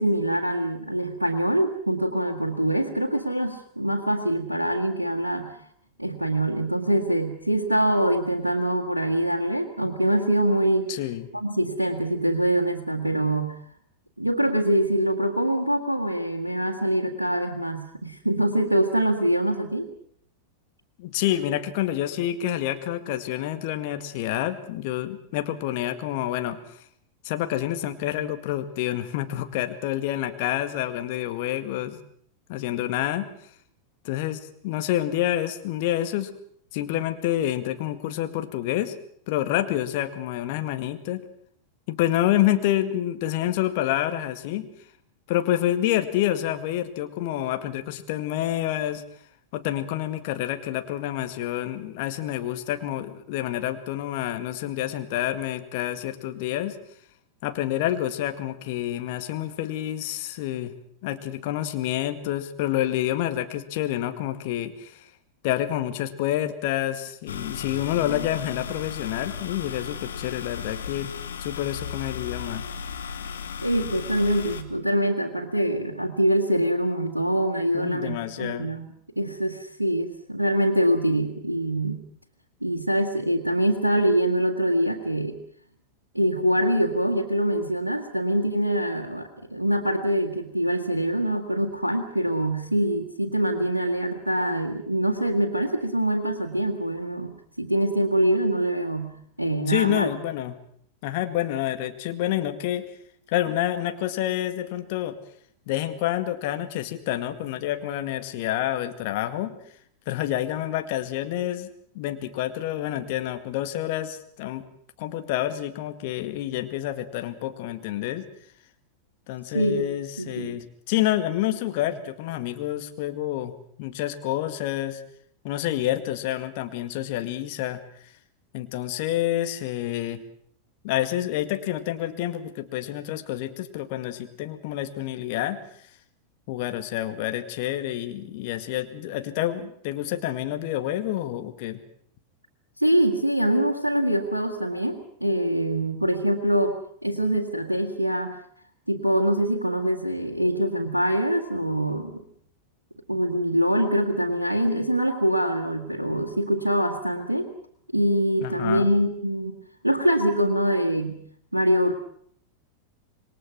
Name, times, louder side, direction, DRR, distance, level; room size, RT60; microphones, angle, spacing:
voice 1, 0.0-5.6 6.0-10.9 11.3-13.6 14.2-19.9 73.6-78.9 79.2-82.0 82.6-85.4 86.1-97.3 97.6-100.1 119.5-119.9 120.2-120.6 142.8-148.4 148.9-152.2 153.1-157.5 157.9-161.2 161.5-161.9, right 1 dB, 85° right, -2 dB, 1.9 m, -24 dB
voice 2, 10.9-11.3 21.0-26.6 27.2-32.0 32.5-33.3 34.0-36.3 36.7-39.0 39.3-41.2 41.9-44.7 45.3-49.0 49.5-56.8 57.4-60.7 61.0-65.1 65.4-71.1 71.4-72.7 77.7-78.7 99.7-100.5 101.0-102.9 103.3-105.2 105.7-109.6 110.1-111.7 111.9-114.6 115.0-118.3 119.3-123.5 123.8-125.0 125.4-127.8 128.5-130.2 130.8-135.6 136.5-141.8 158.4-158.9, left 13 dB, 50° left, 8 dB, 2.0 m, -28 dB
sound 1, 67.3-74.6, left 7 dB, 65° left, 2.1 m, -35 dB
26.5 x 22.0 x 6.0 m, 0.63 s
figure-of-eight pair, 90°, 0 cm